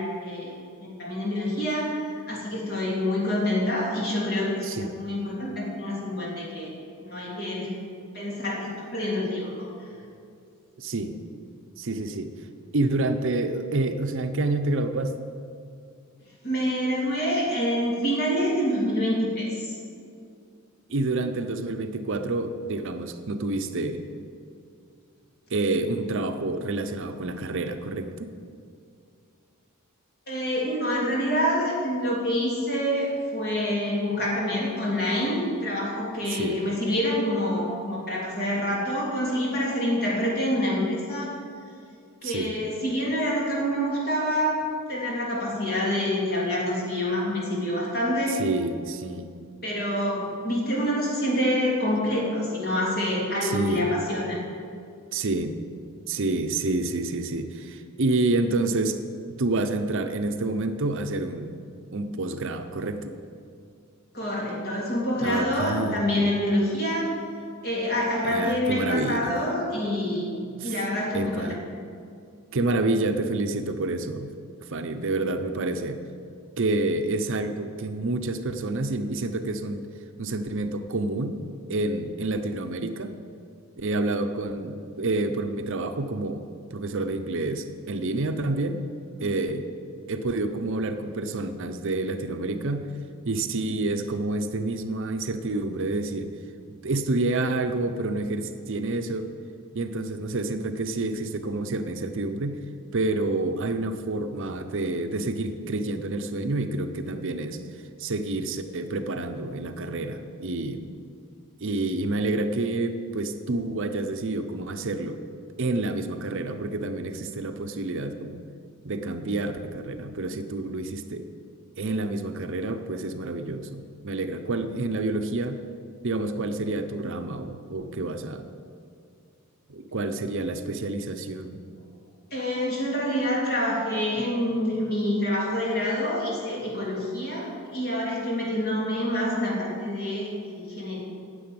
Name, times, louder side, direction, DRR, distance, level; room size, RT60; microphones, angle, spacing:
voice 1, 0.0-1.9 2.3-6.7 7.0-7.7 8.1-9.7 16.4-19.7 30.3-41.3 42.2-44.6 44.9-48.4 49.6-54.4 64.1-67.1 67.6-71.5 89.2-89.3 132.3-141.0, equal, 45° left, -4 dB, 3.5 m, -27 dB
voice 2, 4.6-5.0 10.8-11.2 11.8-12.3 12.7-15.2 20.9-24.0 25.5-28.3 36.3-36.6 42.2-42.5 48.3-49.3 53.4-54.0 55.1-55.6 56.1-59.0 59.4-61.5 61.9-63.1 65.2-66.0 68.2-69.5 70.6-70.8 71.1-71.6 72.5-74.3 74.6-76.0 76.6-79.9 80.2-81.4 81.7-83.2 83.8-86.4 86.7-88.8 89.2-89.7 90.1-92.9 93.2-96.4 96.8-99.3 99.7-102.6 102.9-107.6 108.0-110.9 111.6-115.2 115.6-118.4 118.8-121.3 121.8-125.6 126.0-128.5 129.7-131.6, right 2 dB, 60° right, 8 dB, 0.7 m, -28 dB
10.0 x 7.6 x 8.6 m, 2.4 s
head